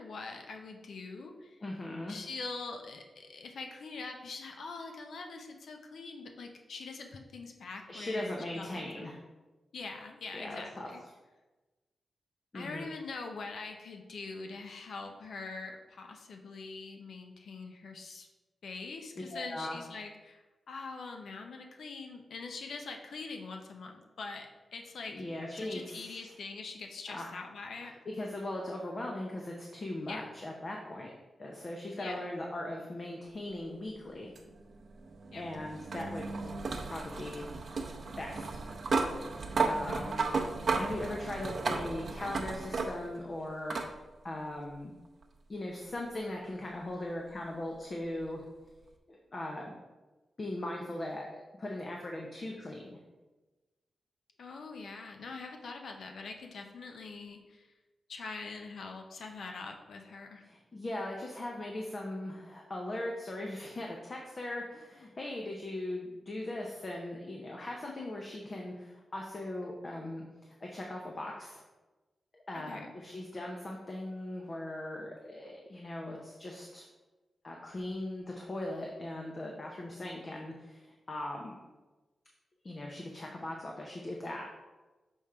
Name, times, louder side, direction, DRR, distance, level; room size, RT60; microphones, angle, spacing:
voice 1, 0.0-1.6 2.1-9.1 9.7-11.0 12.5-18.3 18.6-25.2 25.6-27.9 30.1-30.2 32.0-32.2 35.3-35.4 39.6-40.3 54.4-57.7 58.1-60.4 72.5-72.9, left 4 dB, 75° left, 3 dB, 0.6 m, -43 dB
voice 2, 1.6-2.2 7.9-9.2 10.3-10.9 12.5-12.9 19.3-19.8 25.1-26.2 27.1-27.4 27.8-31.1 31.4-34.3 35.3-36.3 36.9-37.5 38.2-38.6 39.6-40.3 40.7-43.8 44.2-44.9 45.5-48.4 49.1-49.7 50.4-53.0 60.4-71.6 72.3-76.8 77.4-81.6 82.6-84.5, left 1 dB, 35° left, 0 dB, 0.7 m, -39 dB
wasching maschine, 34.3-43.2 43.7-43.9 45.2-45.3 48.2-48.3, right 4 dB, 50° right, 0.7 m, -34 dB
6.3 x 3.6 x 4.2 m, 1.2 s
wide cardioid pair, 135°, 0 cm